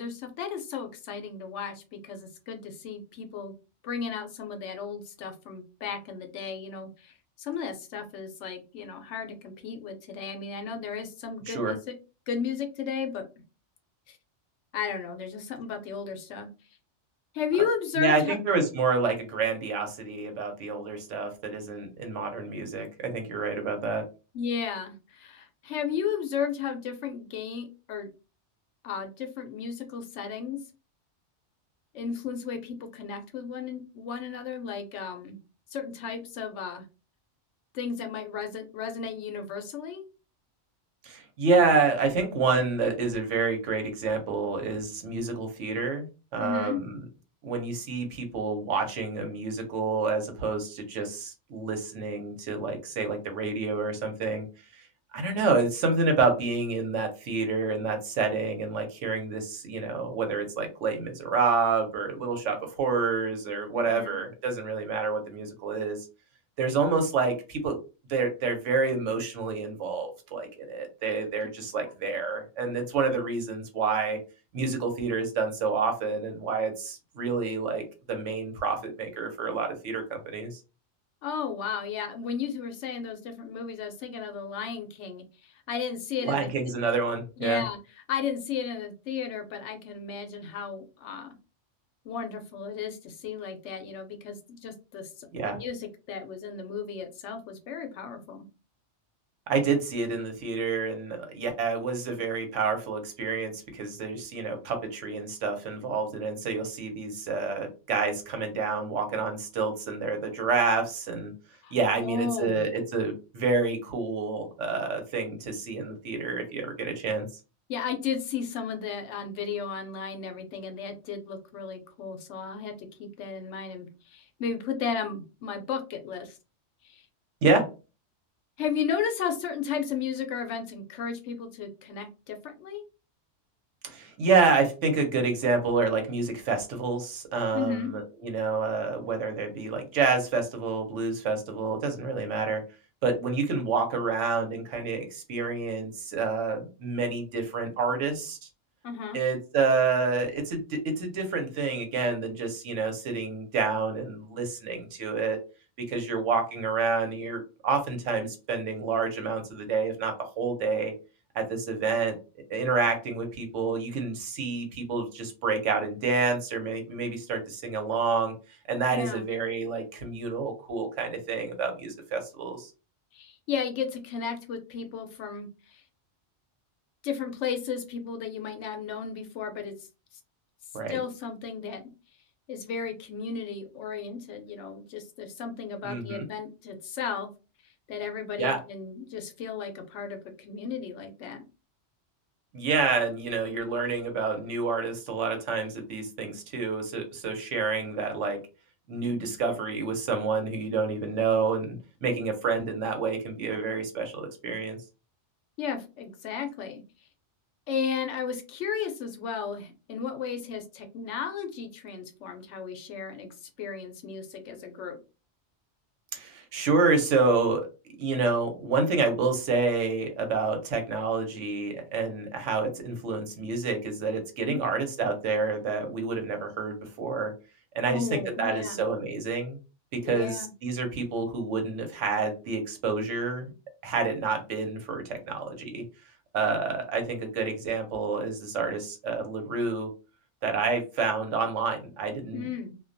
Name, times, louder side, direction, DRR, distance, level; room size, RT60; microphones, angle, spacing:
voice 1, 0.0-3.5 3.8-11.9 12.3-13.3 14.1-14.2 14.7-16.5 17.3-18.4 24.3-28.1 28.8-30.6 31.9-35.4 35.7-36.9 37.7-40.0 46.4-46.8 63.7-64.2 81.2-86.5 87.4-87.8 88.1-91.3 92.0-98.5 111.6-112.6 117.7-126.4 126.8-127.1 128.6-132.8 137.5-138.0 148.8-149.2 168.9-169.2 173.1-175.8 177.0-179.7 180.9-181.9 182.5-187.3 187.9-191.4 205.6-206.8 207.7-213.3 213.6-215.0 224.4-224.6 227.8-228.8 230.0-230.5 242.3-242.8, left 7 dB, 75° left, 6 dB, 0.9 m, -34 dB
voice 2, 18.0-24.0 41.0-46.1 46.3-47.0 47.4-54.4 54.7-54.8 55.1-66.0 66.6-67.8 68.1-74.2 74.5-80.6 86.2-87.6 95.3-95.6 99.5-111.3 111.7-117.3 127.4-127.6 133.8-142.6 143.0-148.5 149.1-155.4 155.9-160.9 161.3-162.2 162.5-168.3 168.7-172.7 180.7-181.0 185.8-186.3 188.4-188.6 192.5-198.4 198.9-201.8 202.0-204.8 216.1-217.7 218.0-227.3 227.7-229.6 229.9-233.5 233.8-235.8 236.3-239.9 240.4-242.5, right 4 dB, 85° right, 5 dB, 1.0 m, -28 dB
2.3 x 2.2 x 2.5 m, 0.31 s
omnidirectional pair, 1.2 m